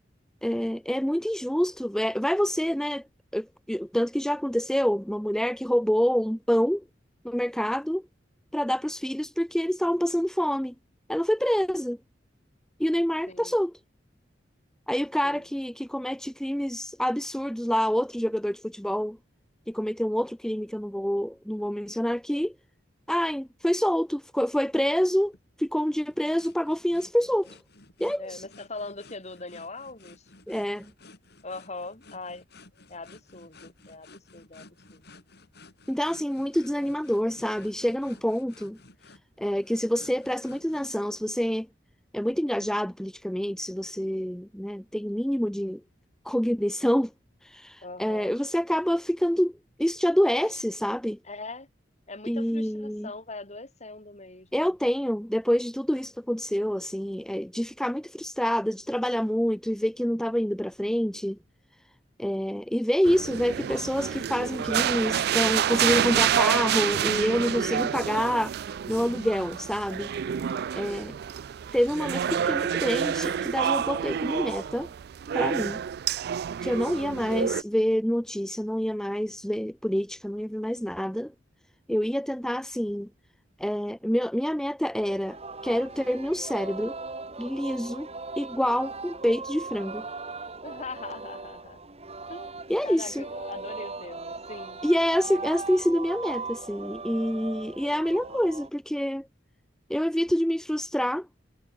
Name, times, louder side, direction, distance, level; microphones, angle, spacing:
voice 1, 0.4-3.0 3.3-6.8 7.2-8.0 8.5-10.7 11.1-12.0 12.8-13.7 14.9-19.2 19.7-22.5 23.1-25.3 25.6-27.6 28.0-28.4 30.5-30.9 35.9-38.8 39.4-41.7 42.1-45.8 46.2-47.1 47.4-49.5 49.8-51.2 52.3-53.1 54.5-61.4 62.2-68.5 68.9-70.1 70.8-71.1 71.7-74.9 75.3-75.8 76.6-81.3 81.9-83.1 83.6-85.4 85.6-87.0 87.4-88.1 88.4-90.0 92.7-93.2 94.8-99.3 99.9-101.3, equal, 5° left, 0.7 m, -27 dB
sound 1, 25.2-40.9, left 3 dB, 60° left, 5.6 m, -54 dB
voice 2, 28.2-30.3 31.4-32.4 32.9-35.2 36.8-36.9 47.8-48.4 50.4-50.5 51.2-51.7 52.1-54.7 70.8-71.2 90.6-91.8 92.3-92.5 92.8-94.8, left 3 dB, 40° left, 7.4 m, -41 dB
sound 2, 63.0-77.6, right 9 dB, 60° right, 0.3 m, -28 dB
Singing, 85.0-98.7, right 3 dB, 35° right, 6.1 m, -39 dB
head